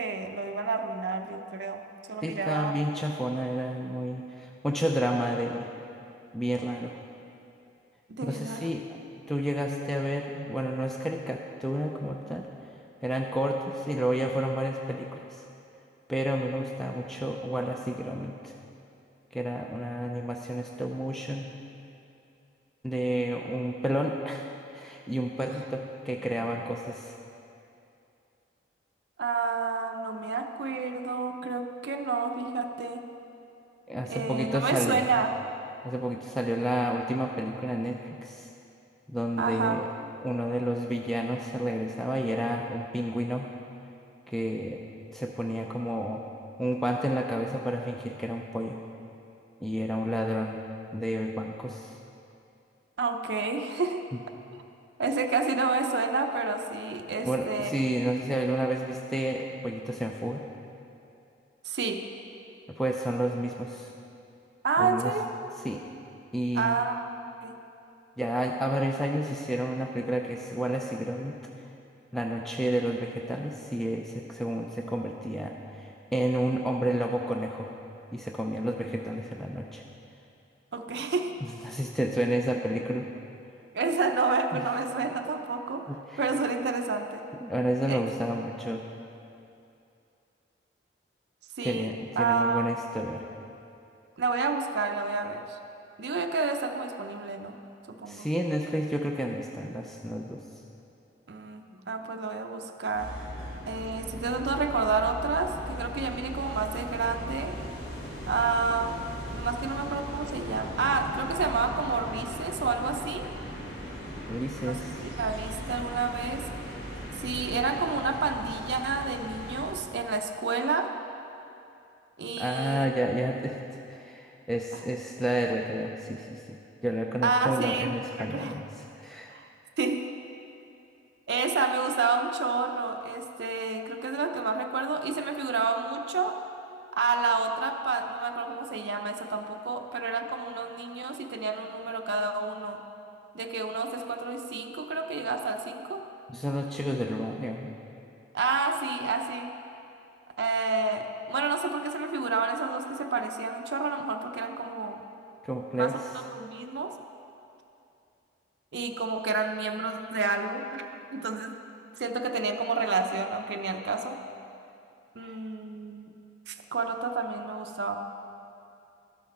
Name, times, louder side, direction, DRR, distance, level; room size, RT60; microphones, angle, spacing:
voice 1, 0.0-1.8 2.1-2.7 8.1-8.7 29.2-33.0 34.1-35.3 39.4-39.8 53.0-54.0 55.0-57.7 61.6-62.0 64.6-65.3 66.5-67.0 67.4-67.6 80.7-81.3 83.7-85.9 86.2-87.2 87.9-88.0 91.6-91.9 92.2-92.9 94.2-95.6 96.0-97.6 97.9-98.3 101.3-103.1 103.6-107.6 108.3-109.0 109.3-113.3 114.6-116.5 117.2-120.9 122.2-122.9 124.7-124.8 127.2-127.9 128.2-128.5 129.3-129.5 129.8-130.1 131.3-136.4 136.9-142.8 143.3-146.0 148.3-149.5 150.4-155.0 155.7-155.9 156.3-156.9 158.7-160.9 161.1-161.5 162.0-164.2 165.2-166.1 166.5-168.0, right 4 dB, 70° right, 6 dB, 0.5 m, -29 dB
voice 2, 2.2-5.7 6.3-6.9 8.2-9.0 9.3-12.5 13.0-15.4 16.1-18.6 19.3-21.5 22.8-24.5 24.7-27.2 33.9-35.0 35.8-38.5 39.1-39.9 40.2-43.5 44.3-44.8 45.1-46.2 46.6-48.8 49.6-50.6 50.9-51.9 57.2-60.4 62.7-63.9 64.8-65.1 65.6-65.8 66.3-66.8 68.2-71.4 72.1-77.7 78.1-79.8 81.4-83.1 84.5-84.6 85.9-86.2 87.4-88.8 91.6-93.3 98.1-100.4 114.3-114.9 122.4-128.6 129.0-129.3 146.3-147.7 155.4-155.9 165.2-165.4, equal, ahead, 0 dB, 0.4 m, -30 dB
sound 1, 102.9-119.7, equal, 65° left, 1.8 m, -39 dB
13.0 x 5.8 x 4.2 m, 2.6 s
head